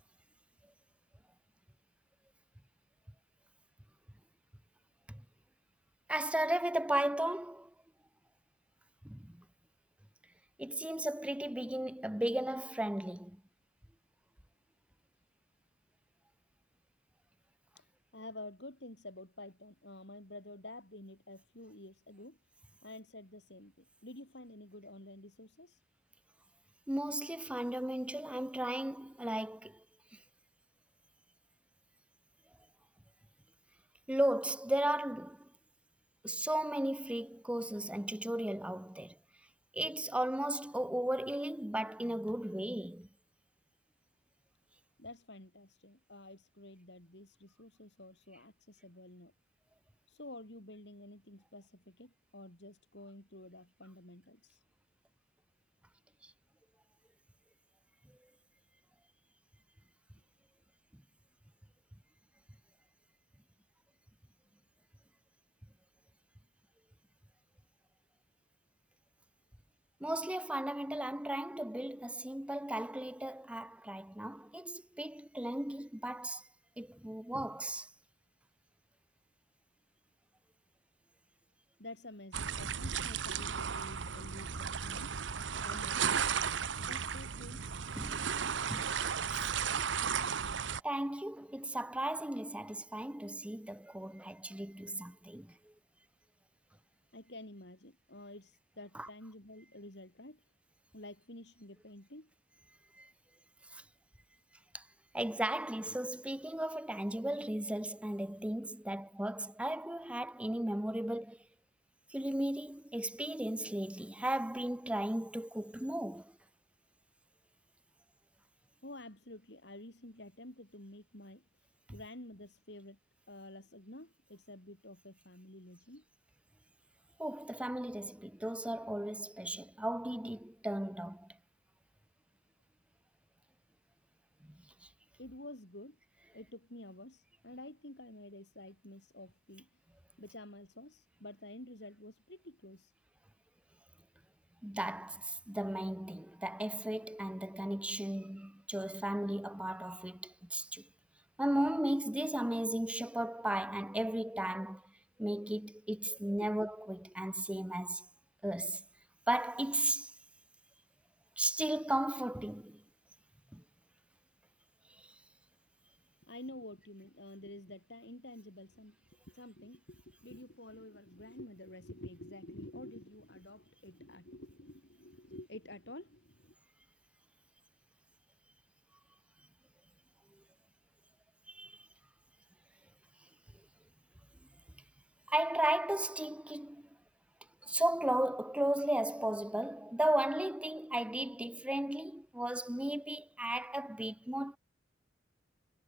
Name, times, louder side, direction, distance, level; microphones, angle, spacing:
voice 1, 6.1-7.7 9.0-9.4 10.6-13.4 26.9-29.8 34.1-35.5 36.2-39.2 39.7-43.1 56.2-56.3 60.9-61.0 70.0-76.5 76.8-77.9 88.0-89.0 89.3-89.5 90.8-95.7 98.9-99.1 102.9-103.1 103.7-103.8 104.7-104.9 105.1-111.4 112.1-116.4 127.2-131.4 134.4-134.9 144.6-150.9 151.4-154.9 155.2-158.1 158.4-158.8 159.3-160.1 161.4-162.8 163.5-163.6 165.0-165.1 181.5-181.9 185.3-186.9 187.6-194.6, right 1 dB, 5° right, 0.8 m, -35 dB
voice 2, 17.8-22.4 22.8-25.8 45.0-49.3 50.1-54.6 81.8-85.1 85.6-87.7 97.1-100.4 100.9-102.3 118.8-121.4 121.9-123.0 123.3-126.0 135.2-136.0 136.3-139.7 140.2-142.9 156.4-156.5 166.2-176.5, left 1 dB, 65° left, 5.5 m, -50 dB
sound 1, 82.3-90.8, right 7 dB, 85° right, 0.9 m, -35 dB
head